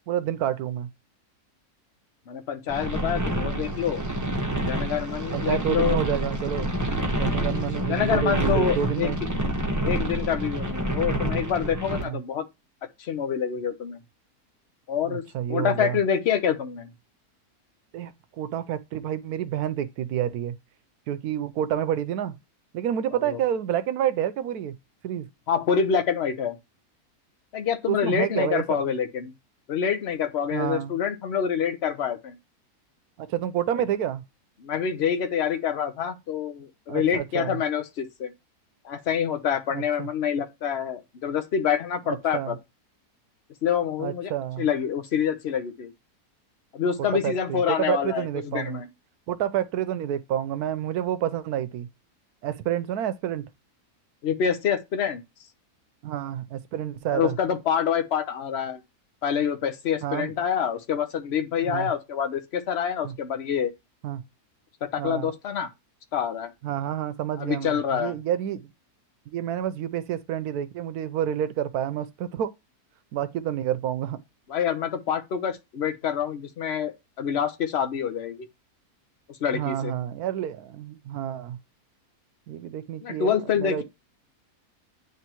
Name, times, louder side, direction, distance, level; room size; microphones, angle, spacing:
voice 1, 0.1-0.9 5.3-6.7 7.2-9.2 12.0-12.2 15.1-16.0 17.9-20.5 21.1-22.3 22.7-24.7 25.0-25.3 27.9-28.8 30.5-31.0 33.2-34.2 36.9-37.6 39.7-40.1 42.1-42.5 44.0-44.7 47.2-48.8 49.3-51.9 52.4-53.5 56.0-57.4 60.0-60.3 61.6-61.9 63.0-63.1 64.0-64.2 65.0-65.3 66.6-68.7 69.3-72.5 73.1-74.2 79.5-81.6 82.5-83.8, right 10 dB, 80° right, 1.1 m, -29 dB
voice 2, 2.3-4.0 4.5-6.0 7.9-9.1 9.8-12.4 13.0-14.0 14.9-15.2 15.5-16.9 23.1-23.4 25.5-26.6 27.5-29.3 29.7-32.4 34.6-38.3 38.8-42.6 43.6-44.3 44.6-45.9 46.7-48.9 54.2-55.2 57.1-58.8 59.2-63.7 64.8-65.7 66.1-66.5 67.4-68.2 74.5-76.9 77.2-78.5 79.4-79.9 83.0-83.8, left 8 dB, 50° left, 0.9 m, -26 dB
sound 1, 2.7-12.0, right 1 dB, 15° right, 0.9 m, -28 dB
9.5 x 3.4 x 2.9 m
omnidirectional pair, 1.6 m